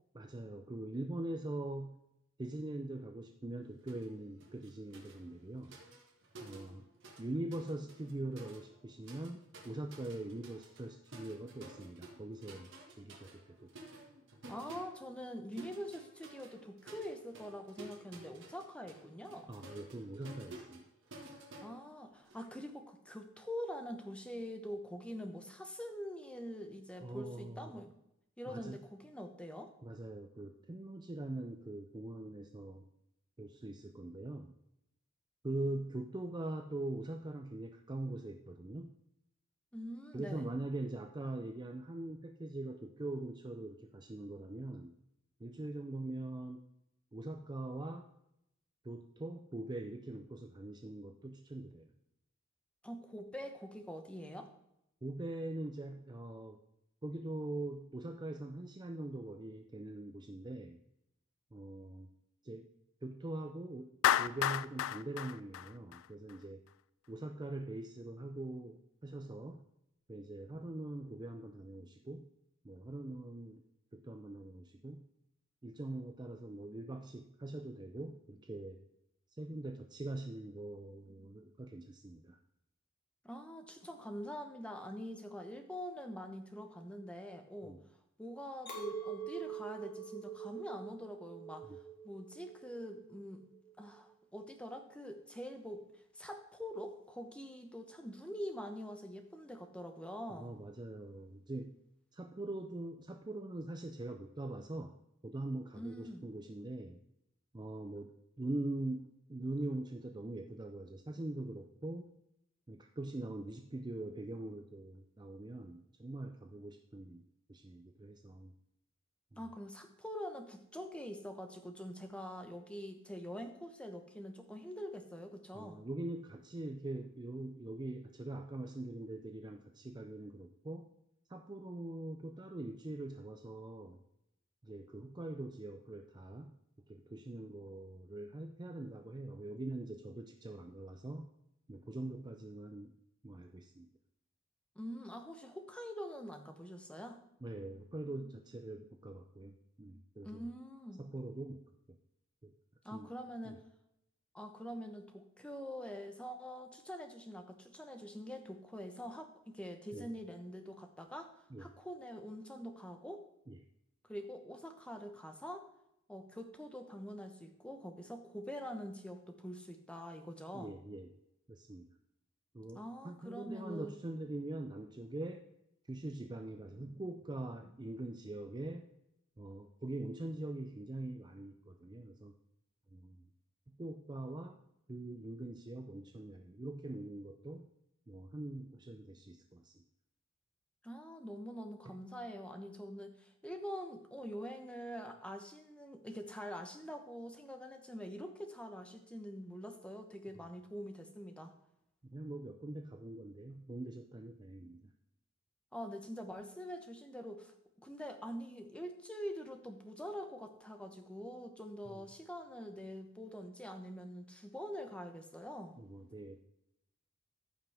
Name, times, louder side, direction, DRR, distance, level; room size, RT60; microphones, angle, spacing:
voice 1, 0.1-2.0 2.4-5.8 6.4-6.9 7.2-13.7 19.5-20.9 27.0-27.8 28.5-28.8 29.8-32.8 33.4-34.6 35.4-38.9 40.1-44.9 45.4-46.6 47.1-48.0 48.8-51.9 55.0-56.6 57.0-60.8 61.5-62.1 62.4-62.7 63.0-63.9 64.2-66.6 67.1-69.6 70.1-72.3 72.6-73.6 73.9-75.0 75.6-78.8 79.4-82.4 87.6-87.8 91.6-91.8 100.4-101.7 102.1-104.9 105.2-107.0 107.5-108.1 108.4-112.1 112.7-117.2 117.5-118.5 119.3-119.4 125.5-130.9 131.3-134.0 134.6-136.5 136.9-141.3 141.7-142.9 143.2-143.9 147.4-150.4 151.0-151.6 152.4-152.5 152.9-153.1 153.4-153.6 159.9-160.1 161.5-161.7 163.5-163.6 170.5-171.1 171.5-171.9 172.5-175.4 175.9-178.9 179.4-182.3 182.9-183.2 183.7-184.6 184.9-187.7 188.1-189.8 191.8-191.9 202.0-204.8 211.9-212.0 215.8-216.4, right 2 dB, 20° right, 5 dB, 0.5 m, -43 dB
sound 1, 3.9-4.1 4.4-7.2 7.5-22.5, right 1 dB, 60° right, 1.8 m, -54 dB
voice 2, 14.5-19.5 21.6-27.9 28.4-29.7 39.7-40.4 52.8-54.5 83.2-87.8 88.2-91.7 92.0-93.4 93.8-95.9 96.1-100.5 105.7-106.2 119.4-125.8 144.8-147.2 150.2-151.0 152.8-153.6 154.3-161.3 161.6-163.2 164.1-165.6 166.1-170.7 172.7-173.9 190.8-201.5 205.7-207.5 207.8-215.7, equal, 5° left, 5 dB, 1.0 m, -45 dB
Clapping, 64.0-66.3, left 11 dB, 65° left, 0.3 m, -32 dB
Chink clink, 88.7-94.0, right 7 dB, 50° left, 2.0 m, -45 dB
14.5 x 5.8 x 3.5 m, 0.79 s
head